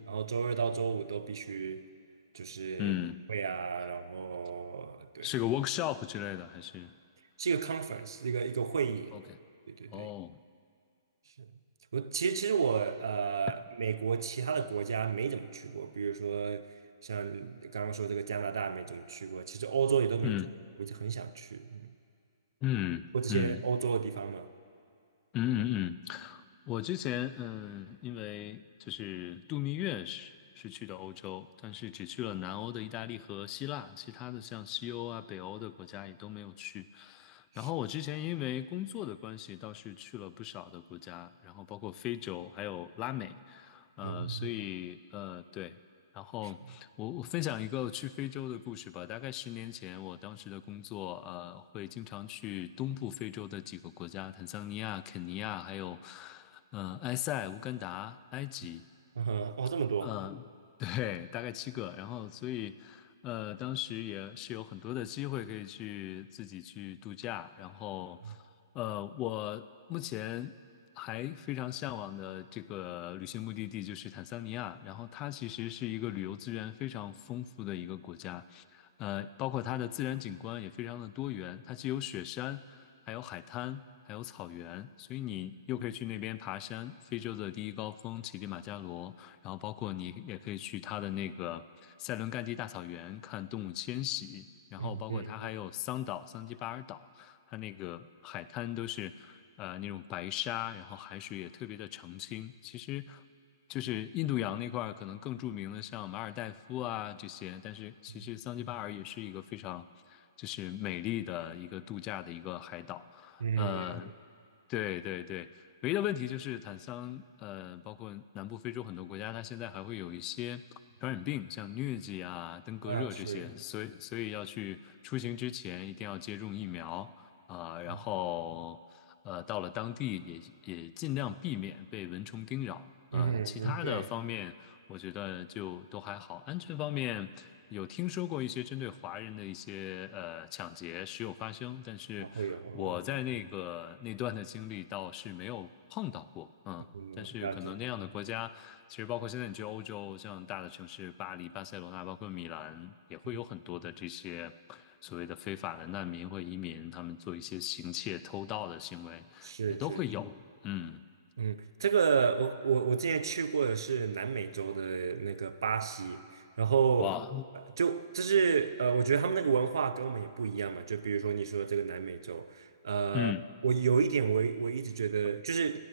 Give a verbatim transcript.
然后周二到周五都必须就是嗯，会啊，然后对，是个 workshop 之类的还是是一个 conference，一个一个会议，？OK，对对对。哦，是我其实其实我呃，美国其他的国家没怎么去过，比如说像刚刚说这个加拿大没怎么去过，其实欧洲也都没去过，嗯我就很想去。嗯嗯或这些嗯欧洲的地方嘛。嗯嗯嗯，我之前嗯，因为就是度蜜月是是去的欧洲，但是只去了南欧的意大利和希腊，其他的像西欧啊、北欧的国家也都没有去。然后我之前因为工作的关系，倒是去了不少的国家，然后包括非洲还有拉美，呃，所嗯以呃对，然后我我分享一个去非洲的故事吧。大概十年前，我当时的工作呃会经常去东部非洲的几个国家，坦桑尼亚、肯尼亚，还有嗯、呃埃塞、乌干达、埃及。嗯哼，哦，这么多。嗯，对，大概七个，然后所以，呃，当时也是有很多的机会可以去自己去度假，然后，呃，我目前还非常向往的这个旅行目的地就是坦桑尼亚，然后它其实是一个旅游资源非常丰富的一个国家，呃，包括它的自然景观也非常的多元，它既有雪山，还有海滩，还有草原，所以你又可以去那边爬山，非洲的第一高峰乞力马扎罗，然后包括你也可以去它的那个塞伦盖蒂大草原看动物迁徙，然后包括它还有桑岛、桑基巴尔岛，它那个海滩都是呃那种白沙，然后海水也特别的澄清。其实就是印度洋那块儿可能更著名的像马尔代夫啊这些，但是其实桑基巴尔也是一个非常就是美丽的一个度假的一个海岛。呃，嗯对对对，唯一的问题就是坦桑，呃，包括南部非洲很多国家，它现在还会有一些传染病，像疟疾啊、登革啊，热这些，是所以所以要去出行之前一定要接种疫苗啊，然后呃到了当地也也尽量避免被蚊虫叮扰，呃，嗯其他的方嗯面我觉得就都还好，安全方面。有听说过一些针对华人的一些呃抢劫时有发生，但是啊会有。我在那个那段的经历倒是没有碰到过，嗯，但嗯，是了解。可能那样的国家，其实包括现在你去欧洲，像大的城市巴黎、巴塞罗那，包括米兰，也会有很多的这些所谓的非法的难民或移民，他们做一些行窃、偷盗的行为，也是是。都会有，嗯嗯，这个我我我之前去过的是南美洲的那个巴西，然后哇，呃就就是呃，我觉得他们那个文化跟我们也不一样嘛。就比如说你说这个南美洲，呃，嗯。我有一点我我一直觉得就是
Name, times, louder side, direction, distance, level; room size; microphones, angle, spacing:
voice 1, 0.1-1.9 2.3-2.9 3.3-5.3 7.4-9.1 9.7-10.1 11.4-11.5 11.9-16.7 17.0-20.4 20.8-21.9 23.1-24.5 44.0-44.5 59.2-60.1 68.2-68.3 94.8-95.5 113.4-114.0 122.8-123.4 127.9-128.0 133.1-134.1 142.2-142.9 146.9-147.8 159.4-160.0 161.4-167.1 167.8-173.3 173.6-175.8, right 6 dB, 75° right, 0.6 m, -31 dB
voice 2, 2.8-3.2 5.2-7.0 9.1-9.2 9.9-10.4 20.2-20.5 22.6-23.6 25.3-45.8 46.1-58.8 60.0-60.4 60.8-68.4 68.7-70.5 71.0-94.5 94.7-103.2 103.7-114.1 114.7-120.6 121.0-132.9 133.1-146.9 147.2-161.0 167.0-167.4 173.1-173.4, left 13 dB, 30° left, 0.4 m, -38 dB
20.5 x 14.0 x 3.4 m
hypercardioid pair, 135°, 2 cm